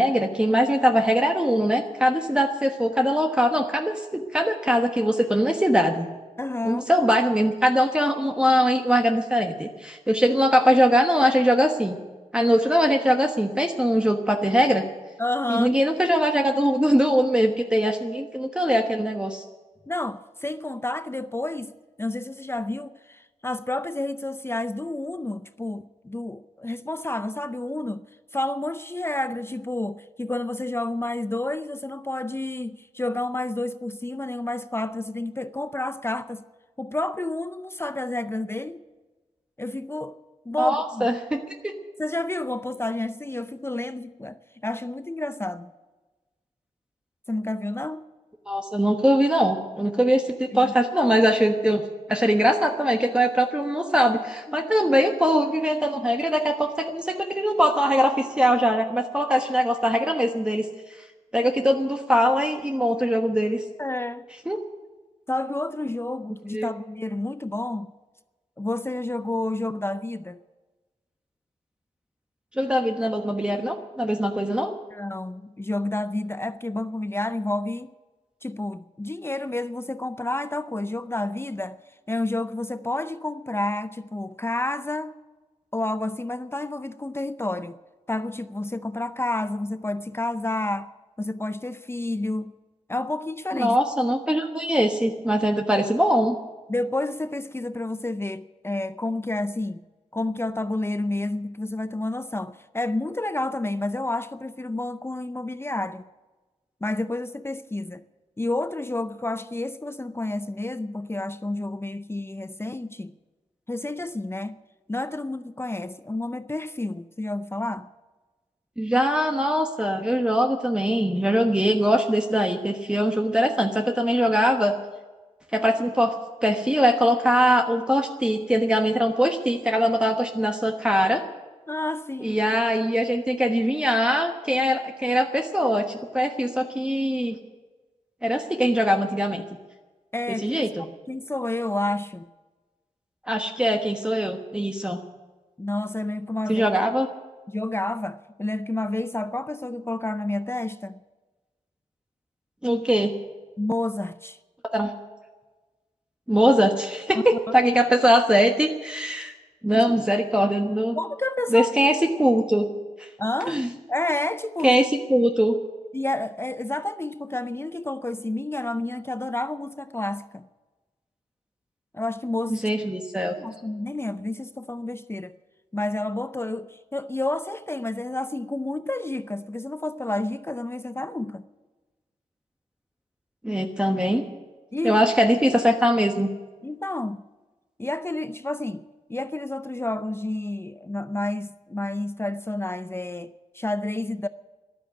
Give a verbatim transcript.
regra, quem mais inventava regra era o Uno, né? Cada cidade que você for, cada local, não, cada, cada casa que você for, não é cidade, uhum. no seu bairro mesmo, cada um tem uma, uma, uma regra diferente. Eu chego no local para jogar, não, a gente joga assim. Aí no outro, não, a gente joga assim. Pensa num jogo para ter regra? Uhum. E ninguém nunca joga a regra do, do, do Uno mesmo, que tem, acho que ninguém nunca lê aquele negócio. Não, sem contar que depois, eu não sei se você já viu, as próprias redes sociais do Uno, tipo, do responsável, sabe? O Uno fala um monte de regra, tipo, que quando você joga um mais dois, você não pode jogar um mais dois por cima, nem um mais quatro, você tem que comprar as cartas. O próprio Uno não sabe as regras dele. Eu fico... Bom, nossa! Você já viu alguma postagem assim? Eu fico lendo, fico... eu acho muito engraçado. Você nunca viu, não? Nossa, eu nunca vi, não. Eu nunca vi esse tipo de postagem, não. Mas acho, eu acharia engraçado também, que o próprio não sabe. Mas também o povo inventando regra, daqui a pouco, não sei como é que eles não botam uma regra oficial já. Já começa a colocar esse negócio da regra mesmo deles. Pega o que todo mundo fala e, e monta o jogo deles. É. Hum. Sabe outro jogo de tabuleiro muito bom? Você já jogou o Jogo da Vida? Jogo da Vida não é Banco Imobiliário, não? Não é a mesma coisa, não? Não. Jogo da Vida é porque Banco Imobiliário envolve... Tipo, dinheiro mesmo, você comprar e tal coisa. Jogo da Vida é um jogo que você pode comprar, tipo, casa ou algo assim, mas não tá envolvido com território. Tá com, tipo, você comprar casa, você pode se casar, você pode ter filho. É um pouquinho diferente. Nossa, nunca joguei esse, mas ainda parece bom. Depois você pesquisa pra você ver é, como que é, assim, como que é o tabuleiro mesmo, que você vai ter uma noção. É muito legal também, mas eu acho que eu prefiro Banco Imobiliário. Mas depois você pesquisa. E outro jogo que eu acho que esse que você não conhece mesmo, porque eu acho que é um jogo meio que recente, recente assim, né? Não é todo mundo que conhece. O nome é Perfil. Você já ouviu falar? Já, nossa, eu jogo também. Já joguei, gosto desse daí. Perfil é um jogo interessante. Só que eu também jogava, que é parecido com Perfil, é colocar um post-it. Antigamente era um post-it, cada um botava um post-it na sua cara. Ah, sim. E aí a gente tem que adivinhar quem era, quem era a pessoa, tipo Perfil, só que... Era assim que a gente jogava antigamente. É, desse quem jeito. Sou, quem sou eu, acho. Acho que é, quem sou eu. Isso. Nossa, eu lembro que uma Você vez... jogava? Jogava. Eu lembro que uma vez, sabe qual pessoa que colocaram na minha testa? O quê? Mozart. Mozart? Pra que a pessoa acerte? Não, misericórdia. Não... Como que a pessoa... Desse, quem é esse culto? Hã? É, tipo... Quem é esse culto? E é, é exatamente, porque a menina que colocou isso em mim era uma menina que adorava música clássica. Eu acho que Mozart... Gente do céu. Acho, nem lembro, nem sei se estou falando besteira. Mas ela botou. E eu, eu, eu acertei, mas assim, com muitas dicas. Porque se não fosse pelas dicas, eu não ia acertar nunca. É, também. E, eu acho que é difícil acertar mesmo. Então. E aquele, tipo assim, e aqueles outros jogos de mais, mais tradicionais, é xadrez e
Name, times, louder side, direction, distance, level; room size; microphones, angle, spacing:
voice 1, 0.0-6.1 6.6-12.0 12.3-14.8 15.5-19.4 40.6-41.7 48.5-51.8 52.1-60.7 61.3-63.6 64.5-64.6 66.5-66.7 72.6-74.7 93.5-96.4 118.8-124.7 125.5-126.1 126.4-131.2 132.2-137.4 138.2-139.4 140.4-140.8 143.3-145.0 146.5-147.1 152.6-153.1 154.7-154.9 156.3-159.3 159.6-161.0 161.5-162.7 163.0-163.1 163.5-163.7 164.6-165.5 172.5-173.3 183.4-184.2 184.8-186.3, equal, 10° right, 1.2 m, -22 dB
voice 2, 6.4-6.9 15.2-15.8 19.9-21.7 22.0-28.1 28.3-36.4 36.8-38.8 39.6-40.2 40.5-41.1 42.0-45.7 47.3-48.1 50.5-50.7 54.6-54.7 63.8-64.3 65.3-67.9 68.6-70.4 74.9-77.9 78.4-81.8 82.1-85.2 85.7-87.8 88.1-90.9 91.2-92.5 92.9-93.8 96.7-99.8 100.1-106.1 106.8-108.0 108.4-113.1 113.7-114.5 114.9-117.9 131.7-132.4 140.1-142.3 145.6-146.7 147.5-151.0 153.6-154.4 157.1-157.2 161.0-161.7 163.2-163.6 163.9-164.8 165.9-170.5 171.9-172.6 173.4-175.4 175.7-181.5 184.7-185.0 186.6-187.2 187.8-194.3, left 2 dB, 20° left, 0.6 m, -30 dB
13.5 x 12.0 x 8.7 m
wide cardioid pair, 85°, 13 cm